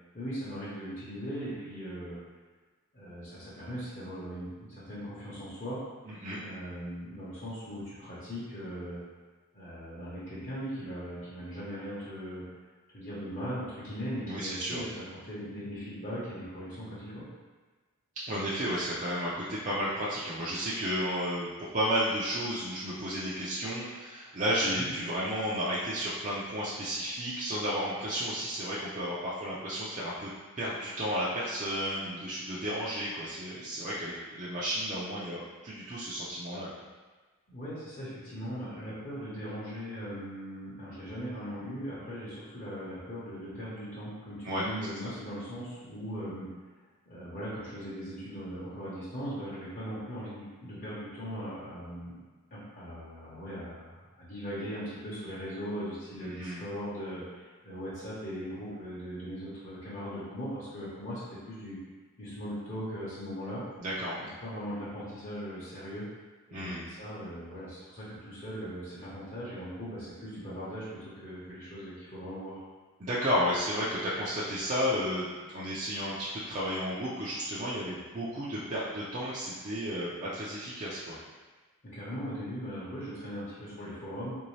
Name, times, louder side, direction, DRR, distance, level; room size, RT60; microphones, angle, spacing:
voice 1, 0.1-2.2 2.9-5.8 6.4-9.0 9.5-12.4 12.9-17.2 24.6-24.9 37.5-46.5 47.1-52.2 52.5-61.8 62.2-63.6 64.2-66.1 66.5-72.6 81.9-84.3, equal, 35° left, -11 dB, 0.8 m, -39 dB
voice 2, 6.1-6.4 14.3-14.9 18.3-30.3 30.6-36.7 44.4-44.6 56.2-56.6 63.8-64.3 66.5-66.8 73.0-81.2, equal, 35° right, -8 dB, 0.5 m, -32 dB
3.6 x 2.7 x 3.1 m, 1.3 s
head